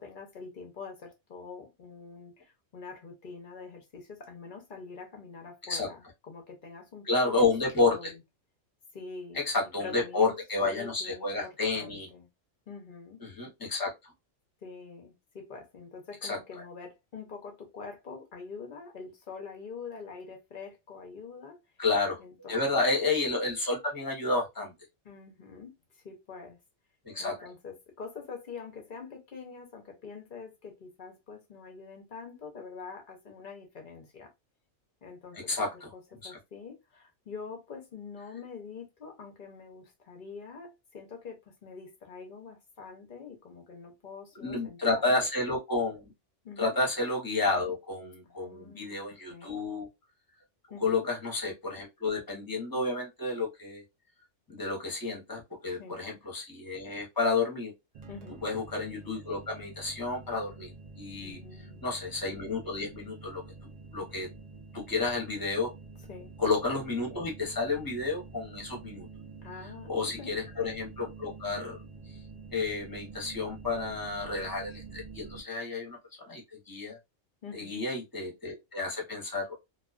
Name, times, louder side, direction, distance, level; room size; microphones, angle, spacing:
voice 1, 0.0-7.5 7.8-8.2 8.9-12.3 12.7-13.2 14.6-21.6 22.2-22.6 25.0-26.6 27.2-34.3 35.0-35.4 35.9-45.2 46.4-46.7 48.3-49.0 49.3-49.6 50.7-51.1 55.7-56.0 58.1-58.4 61.2-61.8 66.1-66.3 69.4-70.4 77.4-77.8, left 5 dB, 50° left, 0.6 m, -45 dB
voice 2, 7.0-8.1 9.4-12.1 13.2-14.1 16.2-16.4 21.8-22.2 22.5-24.7 27.0-27.5 35.3-35.9 36.3-36.4 44.4-46.1 46.6-49.9 50.8-53.8 54.5-57.7 58.4-60.7 61.0-61.4 61.8-63.4 63.9-64.3 64.7-65.7 66.4-69.1 69.9-71.8 72.0-72.2 72.5-77.0 77.5-79.5, left 3 dB, 20° left, 0.7 m, -31 dB
sound 1, 57.9-75.4, right 3 dB, 60° right, 0.4 m, -47 dB
2.3 x 2.3 x 2.3 m
omnidirectional pair, 1.3 m